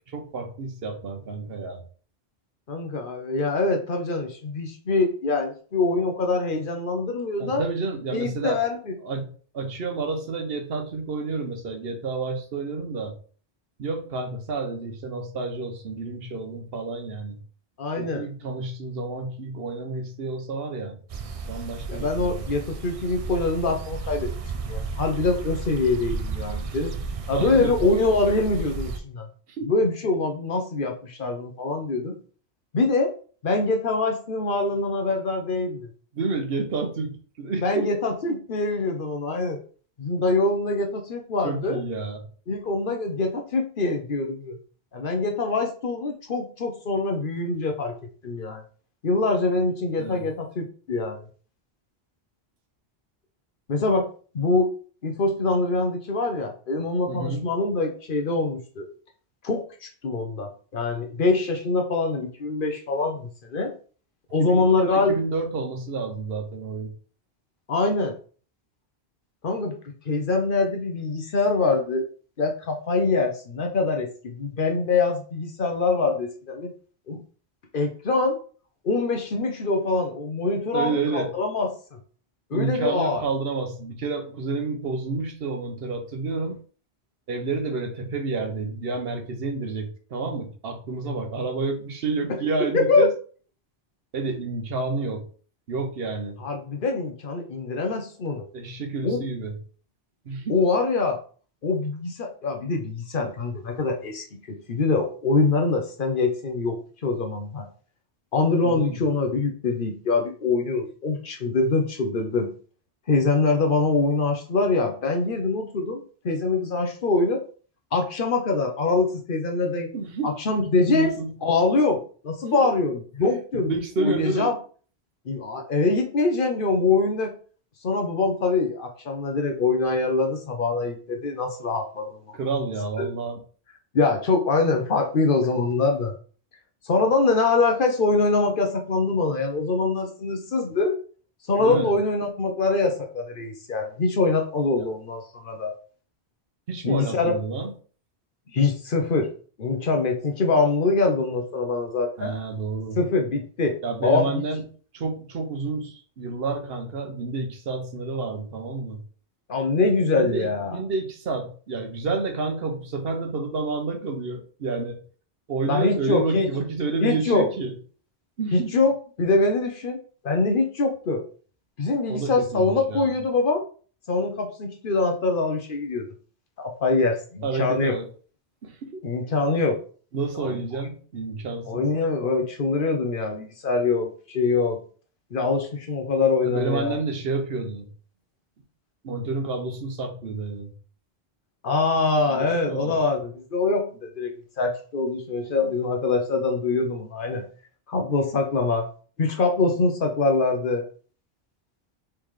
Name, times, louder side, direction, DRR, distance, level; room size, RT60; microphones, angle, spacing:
voice 1, 0.1-1.8 7.4-8.6 9.0-13.1 13.8-17.4 18.0-21.0 21.5-22.6 27.3-27.8 29.6-29.7 36.1-38.0 41.4-42.3 50.0-50.2 57.1-57.5 64.4-64.6 64.9-66.9 80.7-81.3 82.5-86.6 87.3-93.1 94.1-95.3 95.7-96.4 98.5-99.5 100.3-100.6 108.6-109.0 119.9-120.3 120.9-121.3 122.5-122.7 123.7-124.5 132.3-133.4 141.6-141.9 146.7-147.7 152.2-153.0 153.8-154.6 154.9-159.0 160.1-165.0 165.5-167.7 168.4-168.7 172.1-173.1 177.4-178.1 178.6-179.0 180.1-181.9 186.4-187.9 189.0-190.7 192.3-192.9, right 3 dB, 65° right, 5 dB, 1.1 m, -29 dB
voice 2, 2.7-7.6 8.1-8.9 17.8-18.2 21.9-24.3 24.7-26.9 27.3-29.3 29.6-32.2 32.7-33.1 33.4-35.9 37.6-39.6 40.0-41.8 42.5-44.6 44.9-47.9 48.2-48.6 49.0-51.2 53.7-54.1 54.3-54.7 55.0-58.9 59.4-63.7 64.3-65.2 67.7-68.2 69.4-72.1 72.4-76.7 77.1-77.2 77.7-78.4 78.8-82.0 82.5-83.2 92.7-93.1 96.4-98.4 99.0-99.2 100.5-101.2 101.6-107.7 108.3-112.5 113.1-117.4 117.9-119.9 120.2-121.1 121.4-123.7 124.0-124.6 125.3-127.3 127.8-132.4 133.9-136.2 136.8-141.0 141.5-145.8 146.8-147.3 148.5-149.3 149.6-152.3 153.0-153.8 154.0-154.4 159.5-160.8 165.7-166.5 167.0-167.5 168.5-170.0 170.2-171.2 171.8-173.7 174.1-176.1 176.6-177.9 179.0-179.8 180.4-180.6 181.7-184.8 185.3-187.0 191.6-197.4 197.9-198.9 199.2-200.9, left 3 dB, 55° left, 4 dB, 0.9 m, -24 dB
sound 1, 21.1-29.0, right 4 dB, 50° right, 0.4 m, -33 dB
4.5 x 3.7 x 3.2 m, 0.41 s
omnidirectional pair, 1.1 m